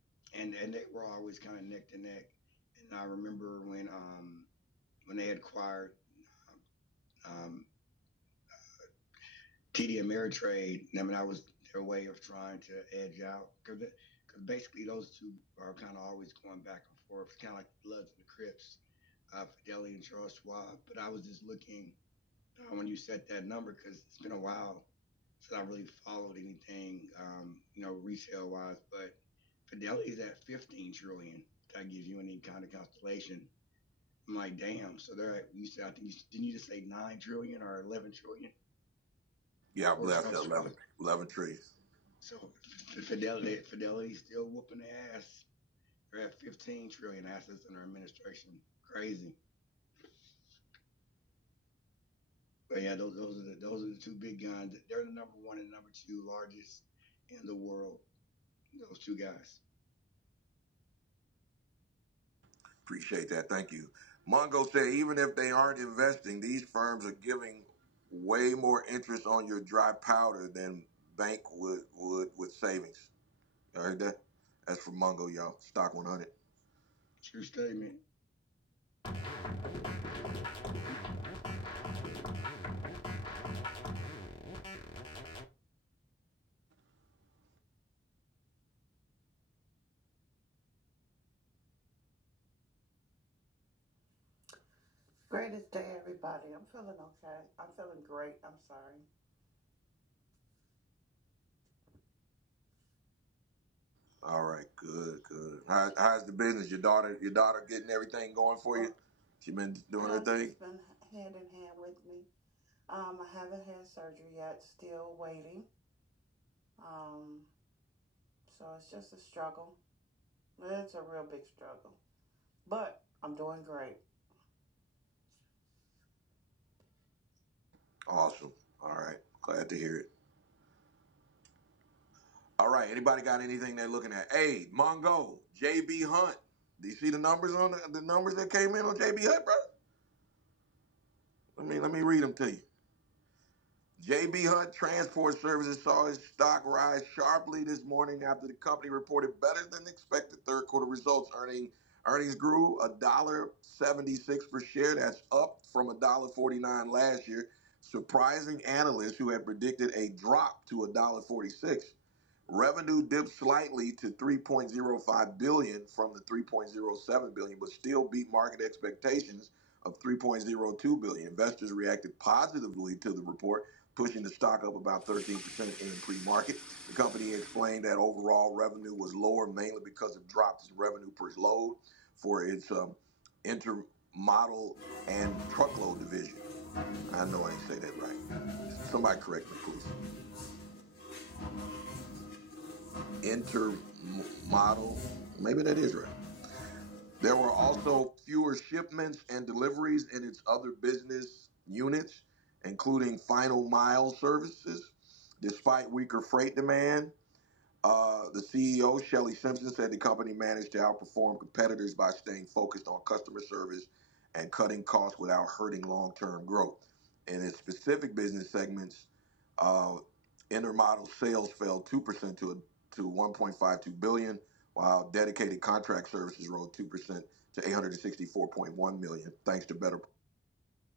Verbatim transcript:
and and they were always kind of neck to neck. And I remember when um when they had acquired um uh, T D Ameritrade. I mean, that was their way of trying to edge out, because because basically those two are kind of always going back and forth. It's kind of like Bloods and the Crips, uh, Fidelity and Charles Schwab. But I was just looking uh, when you set that number, because it's been a while since I really followed anything, um, you know, retail wise. But Fidelity's at fifteen trillion. That gives you any kind of constellation. I'm like, damn. So they're at, you said, I think you didn't you just say nine trillion or eleven trillion? Yeah, I'm left at eleven, eleven trees. So Fidelity, Fidelity's still whooping the ass. They're at fifteen trillion assets under administration. Crazy. But yeah, those those are the those are the two big guns. They're the number one and number two largest in the world. Those two guys. Appreciate that. Thank you. Mongo said, even if they aren't investing, these firms are giving way more interest on your dry powder than bank would would with savings. You heard that? That's from Mongo, y'all. Stock one hundred. True statement. Greatest day, everybody. I'm feeling okay. I'm feeling great. I'm sorry. All right, good, good. How, how's the business? Your daughter, your daughter getting everything going for you? She been doing her thing? She's been hand in hand with me. Um, I haven't had surgery yet. Still waiting. Um, so it's just a struggle. It's a real big struggle. But I'm doing great. Awesome. All right. Glad to hear it. All right. Anybody got anything they're looking at? Hey, Mongo, J B Hunt. Do you see the numbers on the, the numbers that came in on J B Hunt, bro? Let me let me read them to you. J B Hunt Transport Services saw its stock rise sharply this morning after the company reported better than expected third quarter results. Earning earnings grew one dollar seventy-six per share. That's up from one dollar forty-nine last year, surprising analysts who had predicted a drop to one dollar forty-six. Revenue dipped slightly to three point oh five billion dollars from the three point oh seven billion dollars, but still beat market expectations of three point oh two billion dollars. Investors reacted positively to the report, pushing the stock up about thirteen percent in the pre-market. The company explained that overall revenue was lower mainly because of drops in revenue per load for its um, intermodal and truckload division. I know I didn't say that right. Somebody correct me, please. Intermodal, maybe that is right. There were also fewer shipments and deliveries in its other business units, including final mile services. Despite weaker freight demand, uh, the C E O, Shelley Simpson, said the company managed to outperform competitors by staying focused on customer service and cutting costs without hurting long-term growth. In its specific business segments, uh, intermodal sales fell two percent to, to one point five two billion dollars, while dedicated contract services rose two percent to eight hundred sixty-four point one million dollars, thanks to better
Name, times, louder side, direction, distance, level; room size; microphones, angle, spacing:
voice 1, 0.3-2.3 2.7-4.5 5.1-5.9 6.3-6.6 7.2-7.7 8.5-8.9 9.1-16.8 17.1-18.8 19.3-21.9 22.6-24.8 25.4-29.1 29.7-31.4 31.7-33.5 34.3-38.5 40.0-40.7 42.2-45.4 46.1-49.3 50.0-50.3 52.7-56.8 57.3-58.0 58.7-59.6 77.2-78.0, left 2 dB, 85° left, 1.0 m, -43 dB
voice 2, 39.8-40.6 41.0-41.6 62.9-63.9 64.3-67.6 68.1-70.8 71.2-72.9 73.7-74.2 74.7-76.3 104.2-108.9 109.4-110.5 128.1-128.5 128.8-129.2 129.4-130.0 132.6-136.4 136.8-139.7 141.6-142.6 144.0-151.7 152.0-157.4 157.8-161.9 162.5-169.5 169.8-173.6 174.0-181.7 182.2-182.9 183.4-183.8 184.1-184.7 185.1-186.3 187.1-188.1 188.8-189.9 193.2-195.0 195.3-196.1 196.4-196.8 197.2-201.4 201.7-202.2 202.6-204.9 205.4-207.1 207.8-213.8 214.3-216.7 217.3-219.0 219.6-220.0 220.5-222.6 222.9-224.4 224.8-227.2 227.5-230.1, right 5 dB, 85° right, 0.6 m, -32 dB
sound 1, 79.0-85.4, left 1 dB, 30° left, 1.6 m, -41 dB
voice 3, 95.3-99.0 104.9-105.1 108.7-108.9 110.0-112.2 112.9-115.7 116.8-117.5 118.5-119.7 120.6-122.0 122.7-122.9 123.2-123.9, right 2 dB, 20° right, 1.4 m, -45 dB
sound 2, 175.0-178.2 178.5-179.2, equal, 5° left, 0.8 m, -48 dB
sound 3, 184.8-198.0, left 1 dB, 60° left, 1.7 m, -43 dB
6.5 x 5.3 x 3.8 m
head